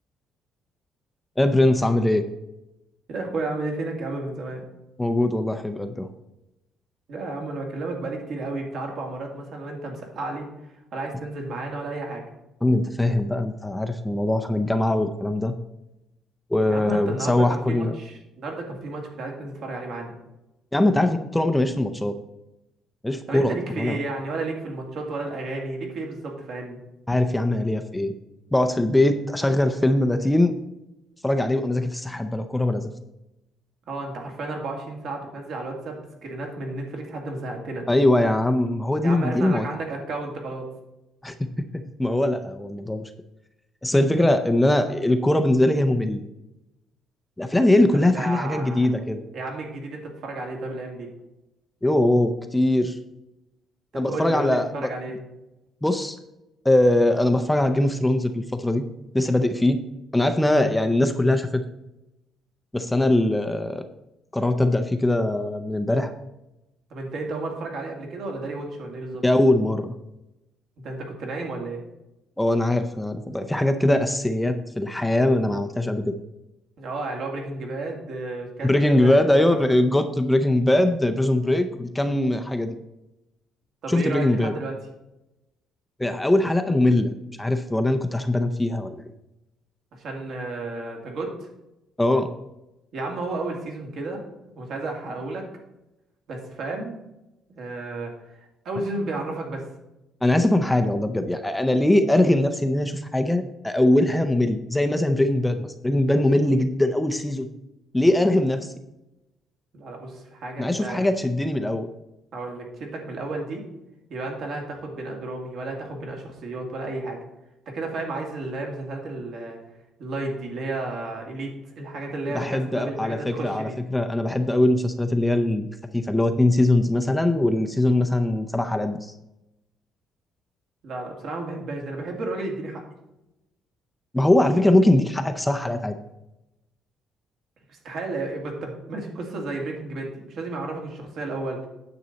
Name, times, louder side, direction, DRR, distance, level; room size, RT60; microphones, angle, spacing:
voice 1, 1.4-2.2 5.0-6.1 12.6-15.6 16.5-17.9 20.7-22.1 23.0-24.0 27.1-28.1 28.5-30.5 31.2-32.9 37.9-39.6 41.2-43.1 43.8-46.2 47.4-49.2 51.8-53.0 53.9-54.9 55.8-56.2 56.6-58.8 59.1-59.8 60.1-61.6 62.7-63.9 64.3-66.1 69.2-69.9 72.4-76.1 78.6-82.8 83.9-84.5 86.0-87.1 87.4-89.0 92.0-92.3 100.2-107.5 107.9-108.7 110.6-111.9 122.3-129.1 134.1-136.0, left 1 dB, 5° left, 7 dB, 0.5 m, -21 dB
voice 2, 3.1-4.7 7.1-10.5 10.9-12.2 16.7-20.1 23.3-26.8 33.9-37.9 39.0-40.7 48.1-48.9 49.3-51.1 53.9-55.2 66.9-69.2 70.8-71.8 76.8-79.3 83.8-84.7 89.9-91.5 92.9-94.2 94.5-95.5 96.3-97.0 97.5-98.1 98.6-99.7 109.7-111.0 112.3-113.6 114.1-117.2 117.7-119.6 120.0-123.8 130.8-132.8 137.7-141.6, right 2 dB, 60° right, 1 dB, 2.4 m, -32 dB
9.3 x 7.3 x 4.1 m, 0.92 s
cardioid pair, 140°, 0 cm